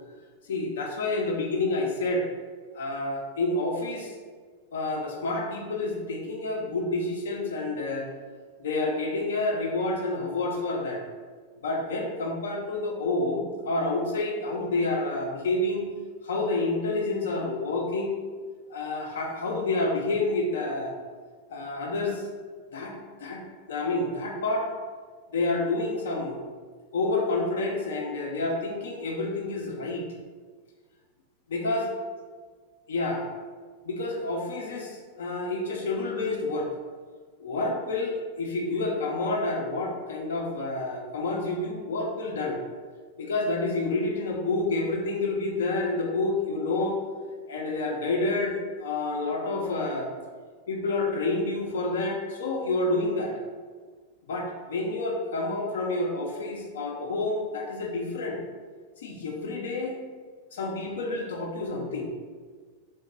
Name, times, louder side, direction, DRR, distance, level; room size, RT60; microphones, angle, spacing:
voice 1, 0.5-2.3 2.7-4.1 4.7-8.1 8.6-11.0 11.6-15.9 16.2-18.1 18.7-20.9 21.5-22.3 22.7-24.7 25.3-26.4 26.9-30.0 31.5-31.9 32.9-33.3 33.8-36.7 37.4-42.6 43.2-47.0 47.5-50.1 50.7-53.4 54.2-58.4 59.0-60.0 60.5-62.1, left 2 dB, 60° left, 0 dB, 0.6 m, -29 dB
2.9 x 2.2 x 3.7 m, 1.5 s
figure-of-eight pair, 90°, 0 cm